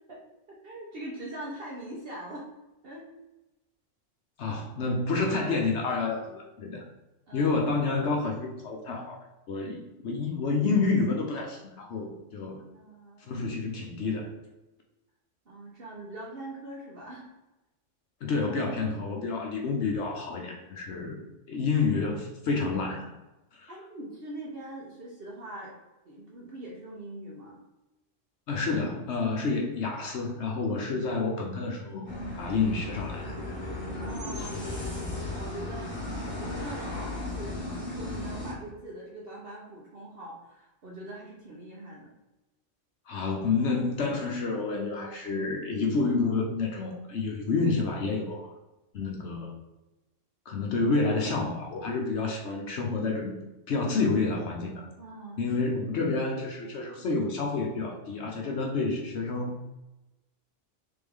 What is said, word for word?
这个指向太明显了。啊，那不是太惦记的二幺幺的，对的，因为我当年高考其实考的不太好，我我英我英语语文都不太行，然后就分数其实挺低的。啊，这样子比较偏科是吧？对，我比较偏科，我比较理工比较好一点，就是英语非常烂。哎，你去那边学习的话，你不不也是用英语吗？呃，是的，呃，是雅思，然后我是在我本科的时候把英语学上来的。哦，哎，我觉得我觉得能自己长处，你能把自己的这个短板补充好，我觉得还是挺厉害的。啊，那单纯是我感觉还是一步一步那种有有运气吧，也有那个可能对于未来的向往吧。我还是比较喜欢生活在这种比较自由一点的环境的，嗯，因为我们这边就是确实费用消费也比较低，而且这边对学生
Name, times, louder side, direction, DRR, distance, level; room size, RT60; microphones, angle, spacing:
voice 1, 0.5-2.4 2.8-3.1 7.3-7.6 12.7-13.3 15.5-17.3 23.7-25.8 26.0-27.6 34.0-42.1 55.0-55.4, right 1 dB, 55° right, -3 dB, 1.0 m, -42 dB
voice 2, 4.4-6.8 7.3-9.2 9.5-12.6 13.2-14.3 18.2-21.2 21.5-23.1 23.5-23.7 28.5-33.4 43.1-48.5 48.9-49.5 50.5-53.3 53.7-54.9 55.4-59.6, left 4 dB, 65° left, 1 dB, 0.9 m, -29 dB
sound 1, 32.1-38.5, left 2 dB, 40° left, 1.4 m, -35 dB
3.7 x 3.5 x 3.4 m, 1.0 s
omnidirectional pair, 1.3 m